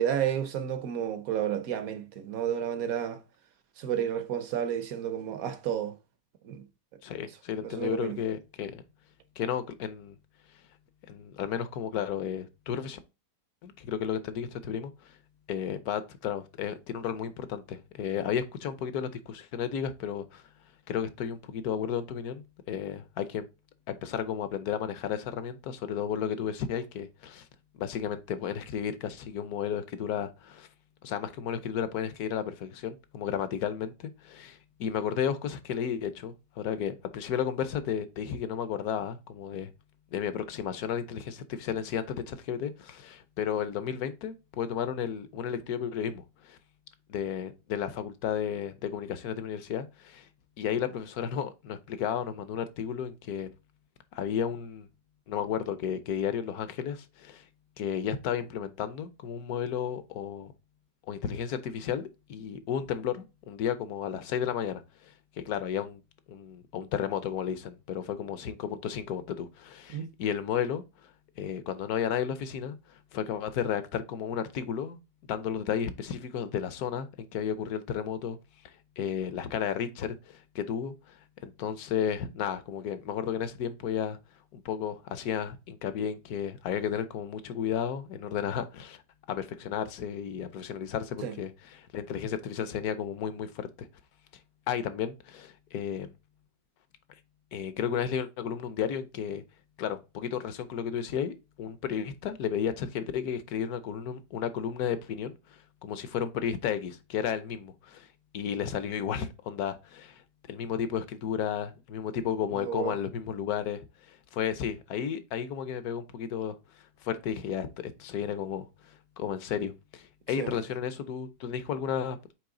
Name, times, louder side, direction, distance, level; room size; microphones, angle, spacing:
voice 1, 0.0-3.2 3.8-6.0 6.4-6.7 7.6-8.2 69.9-70.1 91.2-91.4 112.5-113.0 120.4-120.5, right 9 dB, 65° right, 1.1 m, -31 dB
voice 2, 7.0-8.8 9.4-10.1 11.1-13.0 13.6-15.1 15.5-20.4 20.9-23.5 23.9-27.5 27.8-30.7 31.0-39.7 40.1-46.6 47.1-50.3 50.6-53.5 54.1-54.9 55.3-57.4 57.8-60.5 61.1-66.0 66.3-70.8 71.4-75.0 75.3-78.4 78.6-81.2 81.4-84.2 84.5-89.0 89.3-93.9 94.7-96.1 97.5-99.4 99.8-108.1 108.3-110.2 110.5-116.6 117.0-122.3, left 8 dB, 70° left, 1.1 m, -33 dB
8.0 x 3.2 x 3.8 m
omnidirectional pair, 1.8 m